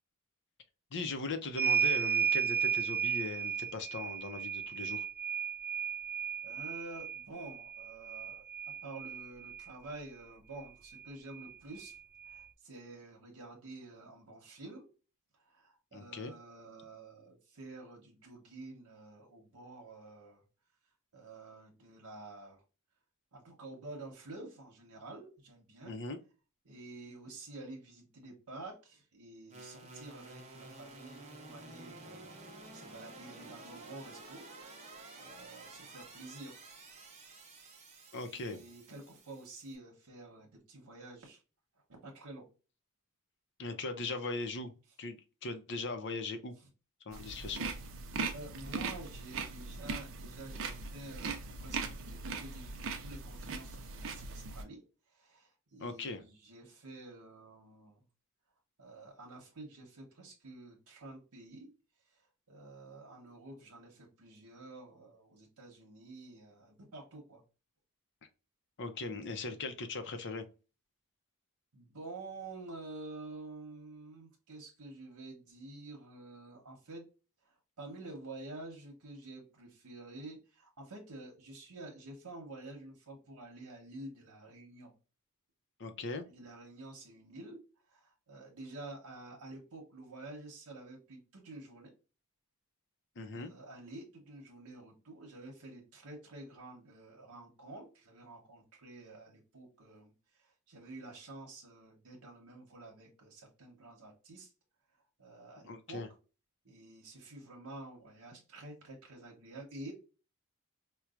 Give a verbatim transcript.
Dis, je voulais te demander euh, quels étaient tes hobbies et tes passe-temps dans la vie de tous les jours. Euh, bon, euh, à part le, le travail, euh, bon, ce que j'aime le plus, c'est regarder euh, un bon film, Ok. euh, faire du jogging euh, au bord euh, euh, de la, en tout cas au bord d'un fleuve en général, j'aime bien. Mhm. Et aussi aller visiter des parcs et sortir avec la famille, les compagnies, euh, se balader dans un bon resto, euh, se faire plaisir. Ok. Et quelquefois aussi euh, faire euh, des petits voyages, mais pas très longs. Et tu as déjà voyagé où? Tu, tu as déjà voyagé où? Sans indiscrétion. Euh, moi, j'ai déjà, déjà j'ai fait euh, presque tous les, tous tous les continents sauf l'Australie. Ok. Et j'ai fait euh, euh, en Afrique, j'ai fait presque trente pays. Euh, en Europe, j'en ai fait plusieurs, euh, aux États-Unis, euh, un peu partout, quoi. Ok. Et c'est lequel que tu as préféré? Bon, euh, qu'est-ce que je vais dire? Euh, en fait, parmi les voyages que j'ai préférés, en fait, euh, je suis, à- j'ai fait un voyage une fois pour aller à l'île de la Réunion. Ok. L'île de la Réunion, c'est une île. Euh, déjà, à, à l'époque, le voyage, ça avait pris toute une journée. Mhm. Euh, aller, toute une journée retour. J'avais fait de très, très grandes euh, rencontres. J'avais rencontré euh, à l'époque, euh, j'avais eu la chance euh, d'être dans le même vol avec euh, certains grands artistes euh, à Ok. l'époque. Et ce fut vraiment un voyage très, très, très agréable. Et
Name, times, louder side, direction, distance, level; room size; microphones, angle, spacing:
voice 1, 0.9-5.1 15.9-16.3 25.8-26.2 38.1-38.6 43.6-44.7 45.0-46.5 47.1-47.7 55.8-56.2 68.8-70.4 85.8-86.2 93.2-93.5 105.6-106.1, left 3 dB, 55° left, 0.6 m, -39 dB
sound 1, 1.6-9.7 10.9-11.0 11.3-12.4, right 8 dB, 10° right, 0.4 m, -34 dB
voice 2, 6.4-8.4 8.8-12.0 12.3-14.8 15.4-20.4 21.1-22.6 23.3-25.9 26.6-34.5 35.2-36.6 38.3-41.4 41.9-42.5 48.3-52.7 53.0-54.8 55.1-58.0 58.8-61.7 62.1-62.2 62.5-67.4 71.7-77.0 77.8-84.9 86.3-87.6 87.9-91.9 93.3-104.5 105.2-106.0 106.6-109.9, right 2 dB, 80° right, 1.0 m, -49 dB
sound 2, 29.5-39.8, right 2 dB, 30° right, 0.8 m, -52 dB
sound 3, 47.1-54.6, right 4 dB, 60° right, 0.6 m, -40 dB
4.5 x 2.2 x 2.4 m
head